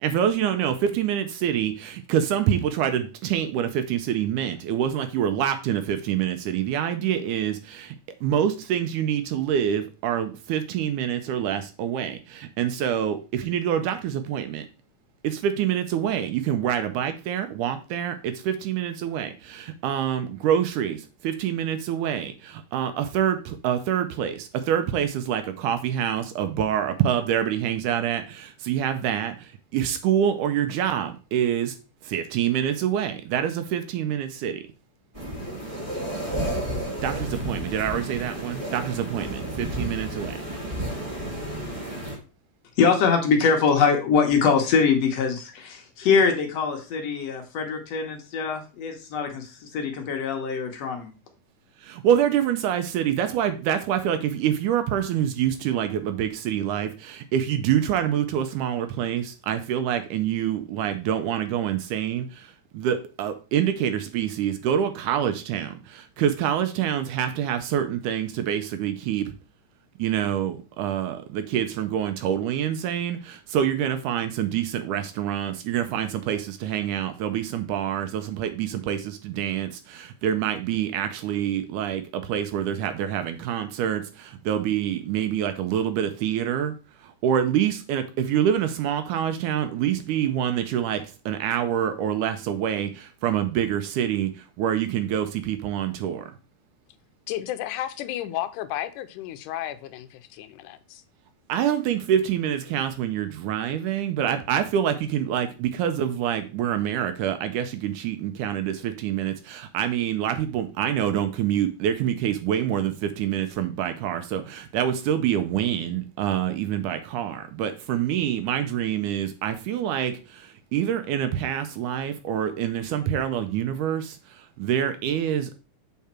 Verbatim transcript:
And for those of you who don't know, fifteen-minute city, because some people try to taint what a fifteen city meant. It wasn't like you were locked in a fifteen-minute city. The idea is most things you need to live are fifteen minutes or less away. And so if you need to go to a doctor's appointment, it's fifteen minutes away. You can ride a bike there, walk there. It's fifteen minutes away. Um, groceries, fifteen minutes away. Uh, a third, a third place. A third place is like a coffee house, a bar, a pub that everybody hangs out at. So you have that. Your school or your job is fifteen minutes away. That is a fifteen-minute city. Doctor's appointment. Did I already say that one? Doctor's appointment, fifteen minutes away. You also have to be careful how what you call city, because here they call a city uh, Fredericton and stuff. It's not a city compared to L A or Toronto. Well, they're different sized cities. That's why that's why I feel like if if you're a person who's used to like a, a big city life, if you do try to move to a smaller place, I feel like, and you like don't want to go insane, the uh, indicator species, go to a college town, because college towns have to have certain things to basically keep, you know, uh, the kids from going totally insane. So you're going to find some decent restaurants. You're going to find some places to hang out. There'll be some bars. There'll some pla- be some places to dance. There might be actually like a place where there's ha- they're having concerts. There'll be maybe like a little bit of theater. Or at least, in a, if you live in a small college town, at least be one that you're like an hour or less away from a bigger city where you can go see people on tour. Does it have to be walk or bike, or can you drive within fifteen minutes? I don't think fifteen minutes counts when you're driving, but I, I feel like you can, like, because of, like, we're America, I guess you can cheat and count it as fifteen minutes. I mean, a lot of people I know don't commute. Their commute takes way more than fifteen minutes from by car, so that would still be a win, uh, even by car. But for me, my dream is, I feel like either in a past life or in there's some parallel universe, there is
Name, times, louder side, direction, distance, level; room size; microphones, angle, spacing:
voice 1, 0.0-8.0 8.2-14.7 15.2-31.8 32.0-34.6 37.0-40.3 51.8-69.3 70.0-86.8 87.0-96.3 101.5-125.6, right 9 dB, 75° right, 1.9 m, -26 dB
sound 1, 35.1-42.2, right 1 dB, 25° right, 0.7 m, -32 dB
voice 2, 42.8-51.1, left 5 dB, 60° left, 1.9 m, -23 dB
voice 3, 97.3-101.0, left 13 dB, 80° left, 2.0 m, -33 dB
7.1 x 4.9 x 4.3 m
omnidirectional pair, 4.0 m